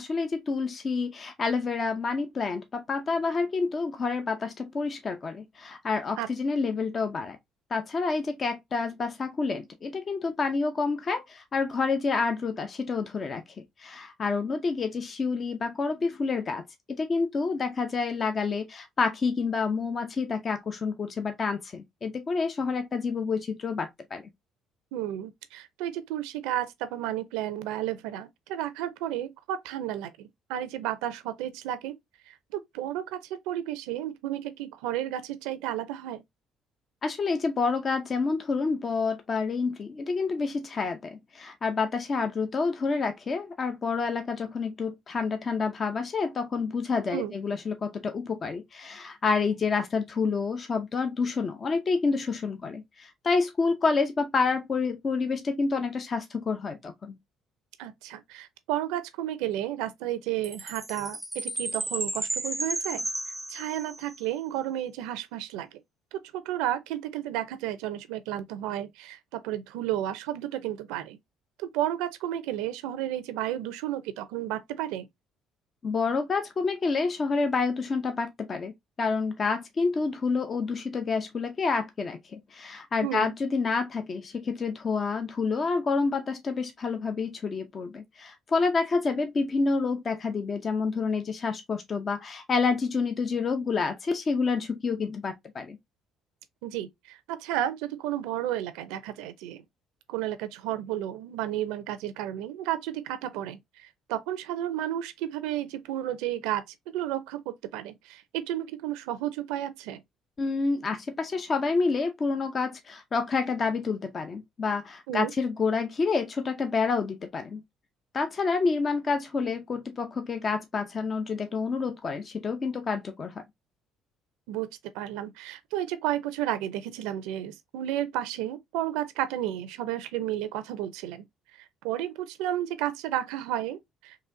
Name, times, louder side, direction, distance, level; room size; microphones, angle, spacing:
voice 1, 0.0-7.4 7.7-13.4 13.8-24.2 37.0-57.2 75.8-78.7 79.0-95.8 110.4-117.6 118.1-123.4, left 4 dB, 40° left, 0.6 m, -28 dB
voice 2, 24.9-31.9 32.3-36.2 47.1-47.3 57.8-63.1 63.5-65.7 66.1-71.2 71.6-75.1 83.0-83.3 96.6-99.6 100.1-106.6 106.9-110.0 115.1-115.3 124.5-124.7 124.9-131.2 131.6-134.2, right 12 dB, 90° right, 0.6 m, -32 dB
Chime, 60.4-64.2, right 2 dB, 10° right, 0.6 m, -33 dB
4.0 x 2.7 x 2.6 m
supercardioid pair, 90°, 0 cm